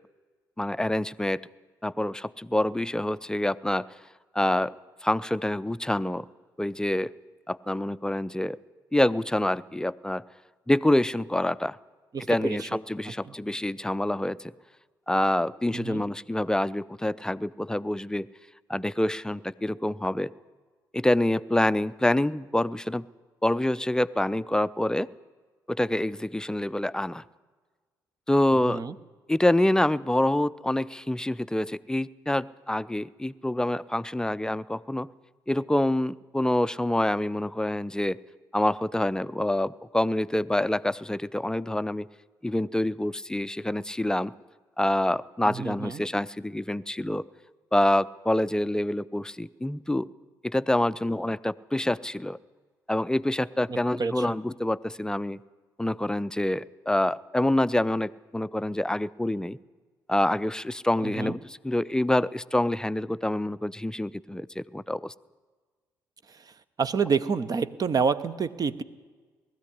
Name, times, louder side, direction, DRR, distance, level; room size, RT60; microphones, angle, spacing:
voice 1, 0.6-1.4 1.8-3.9 4.3-4.7 5.0-6.3 6.6-7.1 7.5-8.6 8.9-10.2 10.7-11.8 12.3-14.5 15.1-18.3 18.7-20.3 20.9-23.1 23.4-25.1 25.7-27.2 28.3-28.8 29.3-35.1 35.5-38.2 38.5-42.1 42.4-44.3 44.8-47.2 47.7-50.1 50.4-52.4 52.9-55.4 55.8-59.6 60.1-65.1, left 1 dB, 5° left, 17 dB, 0.5 m, -26 dB
voice 2, 12.1-12.7 13.2-13.3 15.7-16.1 28.7-29.0 45.4-46.0 53.7-54.3 61.0-61.4 66.3-68.8, right 5 dB, 40° right, 13 dB, 1.0 m, -29 dB
19.5 x 13.5 x 10.0 m, 1.4 s
figure-of-eight pair, 45°, 10 cm